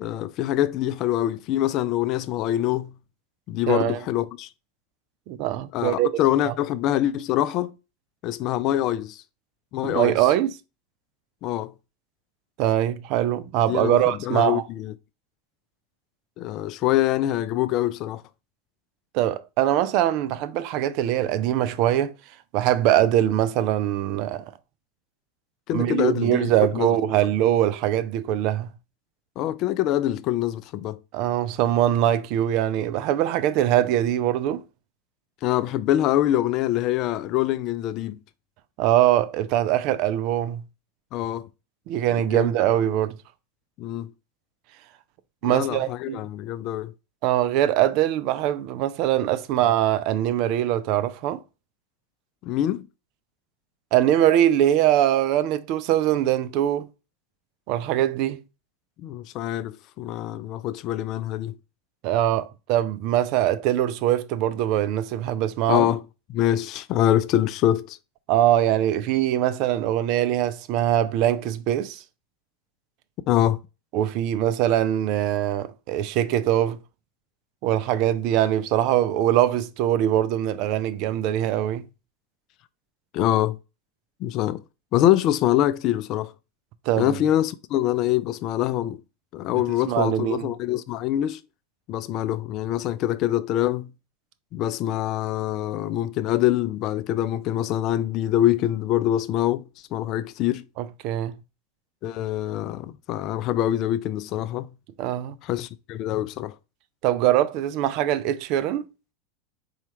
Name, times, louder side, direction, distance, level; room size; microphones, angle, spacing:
voice 1, 0.0-2.9 3.5-4.5 5.7-7.7 8.2-9.2 9.7-10.1 11.4-11.7 13.7-14.9 16.4-18.2 25.7-26.9 29.4-31.0 35.4-38.2 41.1-41.5 42.1-42.5 43.8-44.1 45.4-46.9 52.4-52.9 59.0-61.5 65.7-66.0 66.3-68.0 73.3-73.6 83.1-83.6 84.2-84.6 84.9-86.3 87.0-89.0 89.3-91.4 91.9-93.9 94.5-99.7 99.9-100.6 102.0-104.7 105.4-106.5, left 13 dB, 50° left, 0.3 m, -24 dB
voice 2, 3.7-4.0 5.3-6.1 6.4-6.5 9.8-10.6 12.6-14.6 19.1-22.1 22.5-24.5 25.7-28.7 31.1-34.6 38.8-40.6 41.9-43.2 45.4-46.2 47.2-51.4 53.9-56.9 57.7-58.4 62.0-65.9 68.3-72.0 73.9-76.8 77.6-81.9 86.9-87.2 89.5-90.5 100.8-101.4 105.0-105.4 107.0-108.9, right 12 dB, 55° right, 0.4 m, -22 dB
4.2 x 2.4 x 3.0 m
hypercardioid pair, 95°, 0 cm